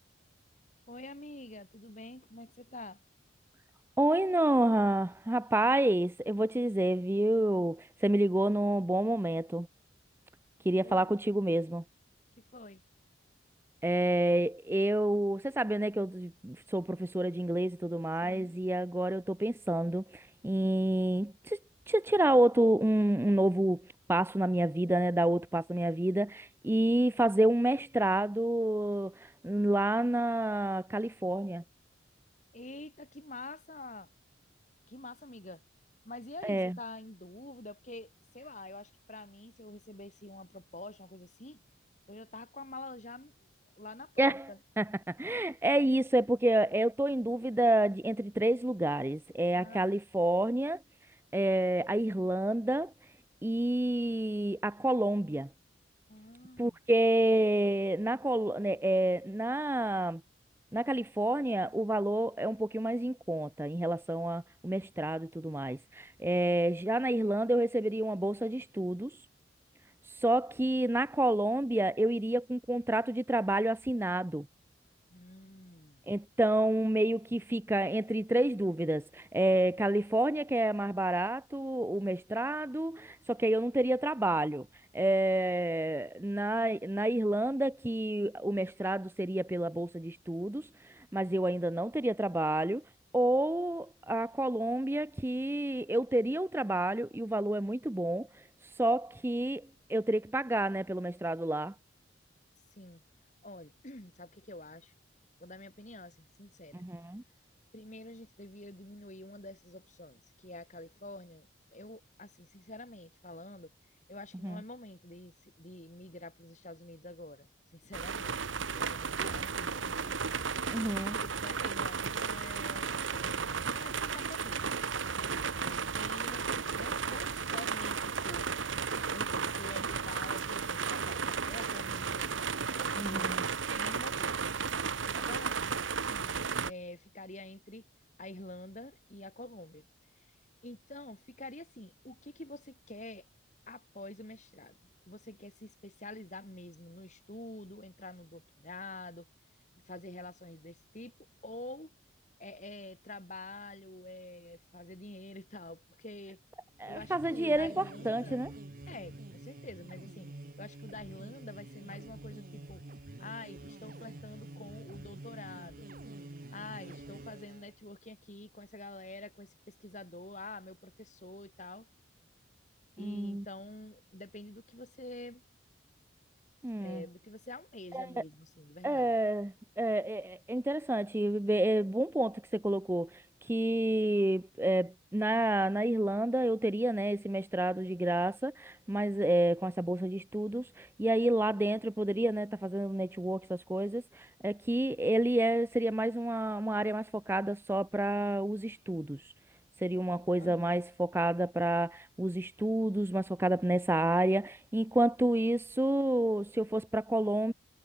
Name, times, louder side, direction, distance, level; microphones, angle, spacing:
voice 1, 0.9-3.0 10.8-11.1 12.4-12.8 18.2-18.6 32.5-34.1 34.9-35.6 36.1-41.6 42.1-43.3 43.8-44.6 49.5-49.8 56.1-56.8 75.1-76.0 102.8-103.0 103.4-104.9 105.4-106.8 107.7-111.5 111.7-113.7 114.1-120.2 121.2-128.5 129.1-132.4 132.7-133.4 133.7-134.4 134.7-135.6 136.0-136.3 136.7-137.8 138.2-139.8 140.6-143.3 143.7-144.8 145.1-149.3 149.9-151.1 151.4-151.9 152.4-156.4 156.9-158.4 158.9-160.3 160.6-162.8 163.2-165.9 166.5-171.9 173.0-175.4 176.8-179.2 200.4-200.8, left 2 dB, 40° left, 3.6 m, -47 dB
voice 2, 4.0-9.7 10.6-11.8 13.8-21.6 21.9-23.8 24.1-31.6 36.4-36.8 44.2-44.4 44.8-50.8 51.3-52.9 53.4-55.5 56.6-60.2 60.7-69.2 70.0-74.5 76.1-84.7 84.9-92.8 93.1-99.6 99.9-101.7 106.7-107.2 114.4-114.6 119.2-119.3 120.7-121.2 133.0-133.4 156.8-158.5 173.0-173.4 176.6-177.0 177.9-178.1 178.8-199.3 199.8-207.5, right 1 dB, 10° right, 0.5 m, -29 dB
sound 1, 117.9-136.7, right 5 dB, 80° right, 1.2 m, -34 dB
sound 2, 156.7-167.8, right 2 dB, 45° right, 1.0 m, -47 dB
head